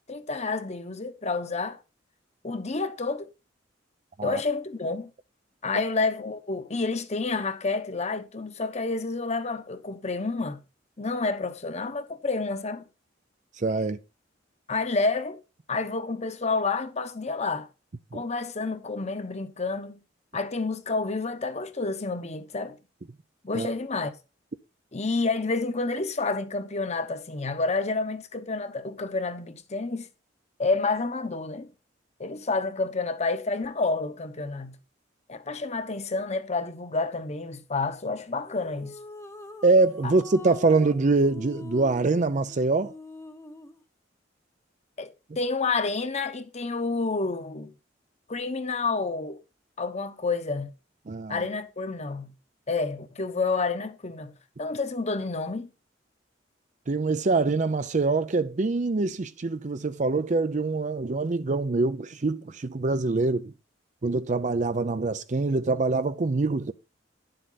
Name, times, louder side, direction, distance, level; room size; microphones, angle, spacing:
voice 1, 0.1-1.8 2.4-3.3 4.2-5.1 5.6-10.6 11.0-12.8 14.7-15.4 15.7-17.7 18.1-20.0 20.3-22.8 23.4-24.1 24.9-30.1 30.6-31.7 32.2-34.7 35.3-39.0 45.0-47.7 48.3-49.4 49.8-50.7 51.3-52.3 52.7-54.3 54.6-55.7, left 3 dB, 35° left, 1.1 m, -29 dB
voice 2, 13.6-14.0 18.1-18.2 23.5-23.7 39.6-42.9 51.1-51.4 56.9-63.5 64.0-66.7, right 3 dB, 40° right, 0.5 m, -24 dB
sound 1, 38.4-43.8, left 2 dB, 15° left, 0.8 m, -44 dB
10.5 x 7.8 x 4.0 m
head